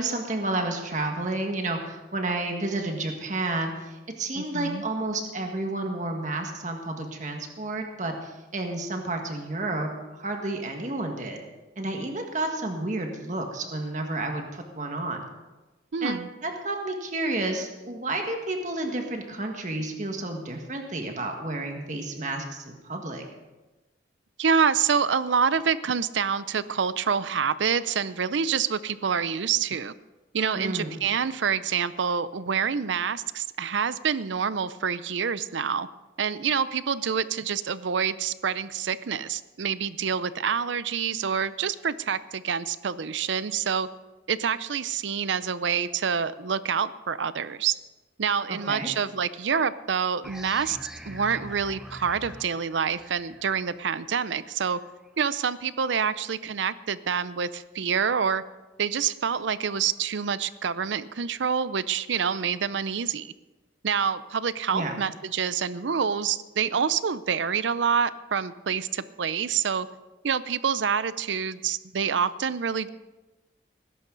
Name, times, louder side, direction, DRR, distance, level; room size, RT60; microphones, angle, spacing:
voice 1, 0.0-9.9 10.2-11.4 11.8-15.3 16.0-23.2 30.5-31.0 48.5-48.9 64.7-65.0, right 2 dB, 40° right, 3 dB, 1.7 m, -31 dB
voice 2, 4.4-4.8 15.9-16.3 24.4-29.9 30.3-35.9 36.2-43.9 44.3-47.7 48.2-50.8 51.0-54.8 55.2-58.4 58.8-63.3 63.8-69.9 70.2-72.9, right 6 dB, 75° right, 16 dB, 0.5 m, -27 dB
sound 1, 50.2-55.6, equal, 5° right, 0.8 m, -45 dB
19.5 x 11.0 x 3.9 m, 1.1 s
head